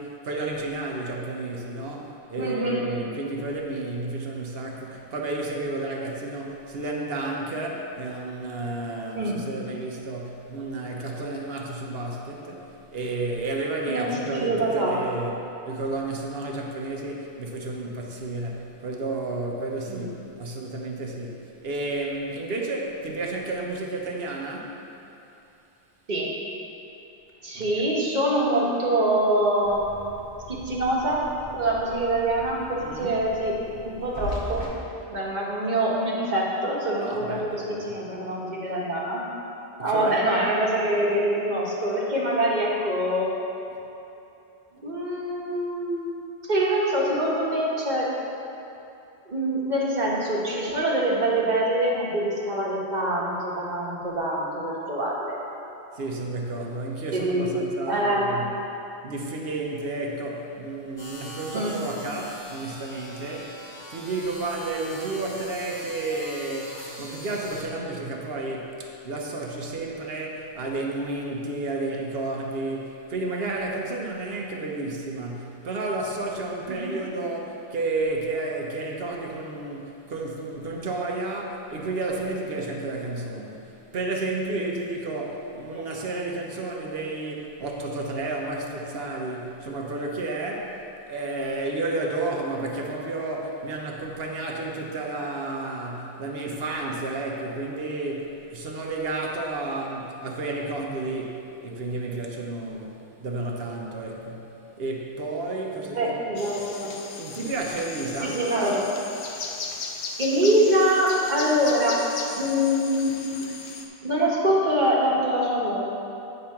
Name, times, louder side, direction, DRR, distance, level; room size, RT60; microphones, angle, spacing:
voice 1, 0.0-24.8 27.5-27.7 32.8-33.2 37.0-38.0 39.8-40.3 55.9-58.5 59.0-63.6 63.9-90.8 91.1-104.5 104.8-106.2 107.2-108.4, right 2 dB, 65° right, 0 dB, 1.0 m, -31 dB
voice 2, 2.4-2.8 9.1-9.4 13.9-15.0 19.9-20.1 26.1-26.3 27.4-29.8 30.5-33.5 33.8-34.6 35.1-39.2 39.8-43.3 44.8-46.2 46.5-48.1 49.3-55.4 57.1-57.6 57.9-58.3 61.5-61.7 76.7-76.9 85.7-85.9 105.9-107.1 108.2-108.9 110.2-112.0 112.3-113.4 114.0-115.8, right 1 dB, 45° right, -5 dB, 1.4 m, -24 dB
Int- Mom&Dadcondooropenandclose, 29.6-34.7, equal, 45° left, 1.7 m, -39 dB
sound 1, 61.0-67.6, left 1 dB, 25° left, 1.6 m, -42 dB
sound 2, 106.4-113.9, left 4 dB, 60° left, 0.8 m, -37 dB
8.6 x 4.0 x 5.8 m, 2.9 s
omnidirectional pair, 1.1 m